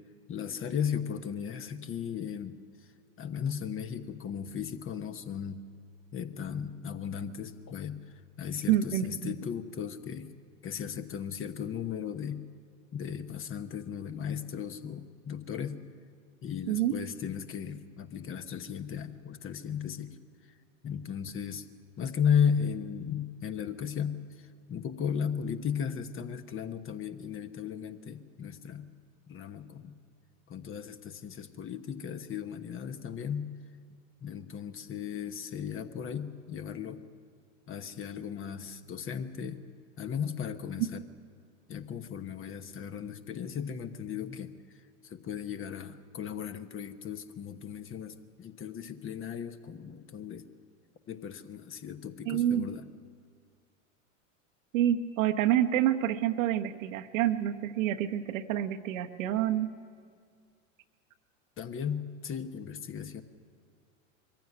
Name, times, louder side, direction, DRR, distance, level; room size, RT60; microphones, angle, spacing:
voice 1, 0.3-2.6 3.2-5.7 6.1-8.0 8.4-10.3 10.6-12.4 12.9-15.8 16.4-20.2 20.8-21.7 22.0-28.9 29.3-29.9 30.5-33.5 34.2-37.0 37.7-39.6 40.0-41.0 41.7-44.6 45.0-50.5 51.1-52.8 61.6-63.2, left 7 dB, 30° left, 9 dB, 1.2 m, -35 dB
voice 2, 8.7-9.3 16.7-17.0 40.8-40.9 52.3-52.7 54.7-59.7, right 11 dB, 70° right, 5 dB, 1.2 m, -28 dB
22.0 x 15.0 x 9.6 m, 2.1 s
hypercardioid pair, 90°, 41 cm